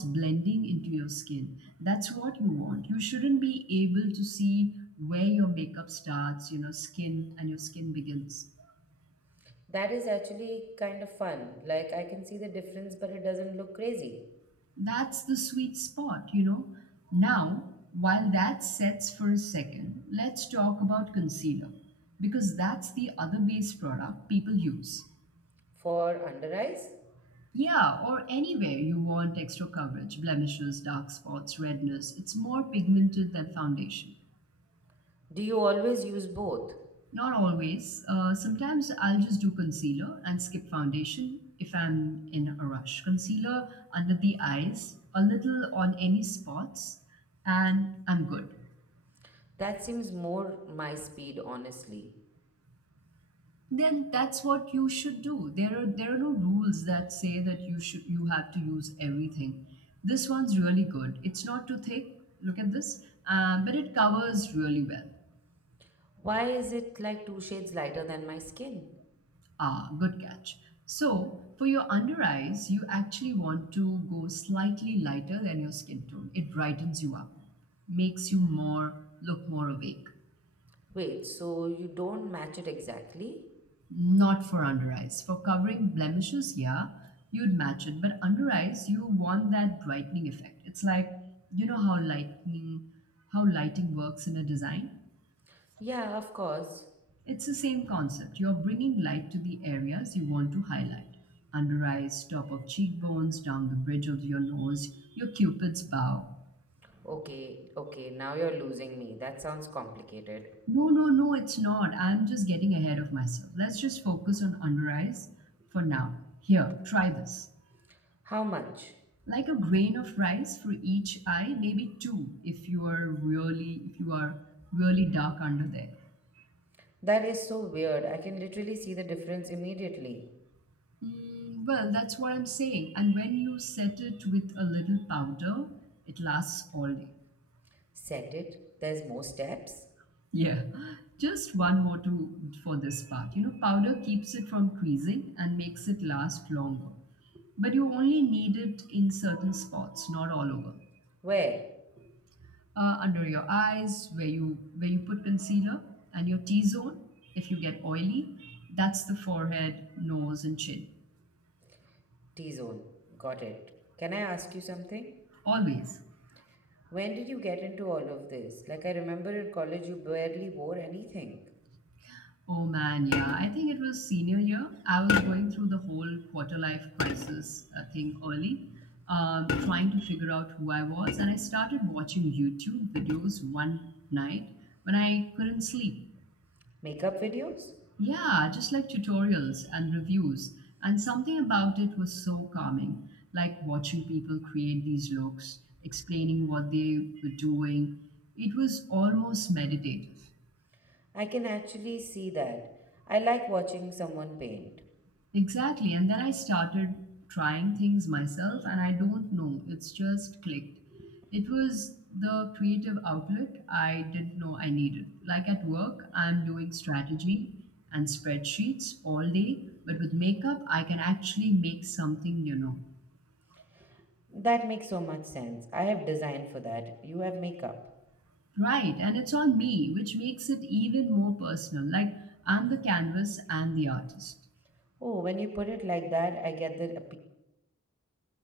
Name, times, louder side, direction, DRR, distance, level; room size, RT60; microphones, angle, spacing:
voice 1, 0.0-1.5 1.8-4.7 5.0-8.4 14.8-16.7 17.1-17.6 17.9-21.7 22.2-25.0 27.5-34.1 37.1-46.9 47.4-48.5 53.7-59.6 60.0-62.1 62.4-63.0 63.3-65.1 69.6-70.5 70.9-77.3 77.9-78.9 79.2-80.0 83.9-86.9 87.3-91.1 91.5-92.8 93.3-94.9 97.3-101.1 101.5-106.3 110.7-115.2 115.7-116.1 116.5-117.5 119.3-124.4 124.7-125.9 131.0-135.7 136.1-137.1 140.3-146.9 147.6-150.8 152.8-155.8 156.1-157.0 157.3-160.8 165.4-165.9 172.0-178.6 179.1-184.5 184.8-186.0 188.0-190.5 190.8-193.0 193.3-195.6 195.8-197.9 198.4-200.0 205.3-207.0 207.3-210.7 211.3-217.5 217.9-219.6 219.8-222.8 228.6-232.1 232.5-234.3, right 1 dB, 80° right, 11 dB, 1.3 m, -30 dB
voice 2, 9.7-14.2 25.8-26.9 35.3-36.8 49.2-52.1 66.2-68.8 80.9-83.4 95.5-96.8 106.8-110.5 117.9-118.0 118.3-118.9 127.0-130.2 138.0-138.5 138.8-139.8 151.2-151.6 152.0-152.1 162.4-162.8 163.1-163.6 164.0-165.1 166.9-171.4 186.8-187.7 201.1-202.7 203.1-204.7 210.9-211.1 223.7-223.9 224.3-227.8 235.0-237.2, right 1 dB, 25° right, 5 dB, 1.9 m, -34 dB
sound 1, 173.1-173.6 175.1-175.6 177.0-177.5 179.5-180.1 181.1-181.5 183.0-183.3, left 5 dB, 60° left, 1.3 m, -32 dB
21.5 x 17.5 x 7.4 m, 0.87 s
head